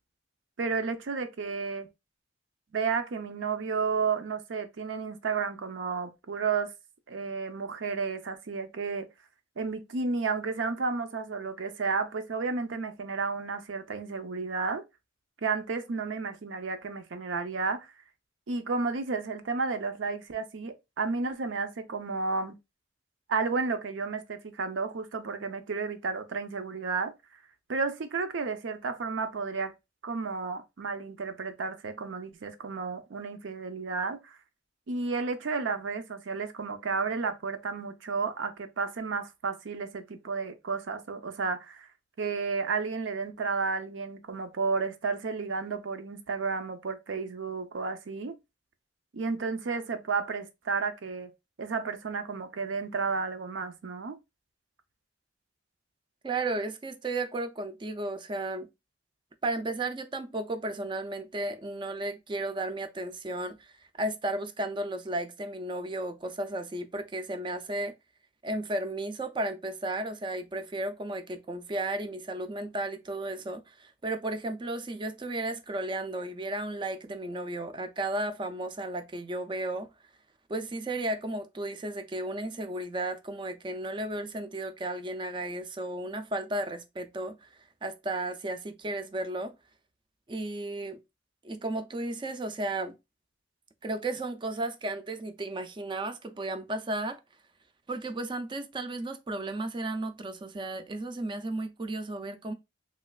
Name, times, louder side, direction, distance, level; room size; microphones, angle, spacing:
voice 1, 0.6-1.9 2.7-6.7 7.1-9.1 9.6-14.8 15.4-17.9 18.5-22.5 23.3-27.1 27.7-29.7 30.0-34.4 34.9-41.9 42.2-48.3 49.1-51.3 51.6-54.2, right 4 dB, 80° right, 0.5 m, -32 dB
voice 2, 56.2-58.7 59.4-67.9 68.4-79.9 80.5-87.5 87.8-89.5 90.3-91.0 91.4-92.9 93.8-97.2 97.9-102.5, right 2 dB, 25° right, 0.3 m, -34 dB
3.2 x 2.9 x 2.2 m
head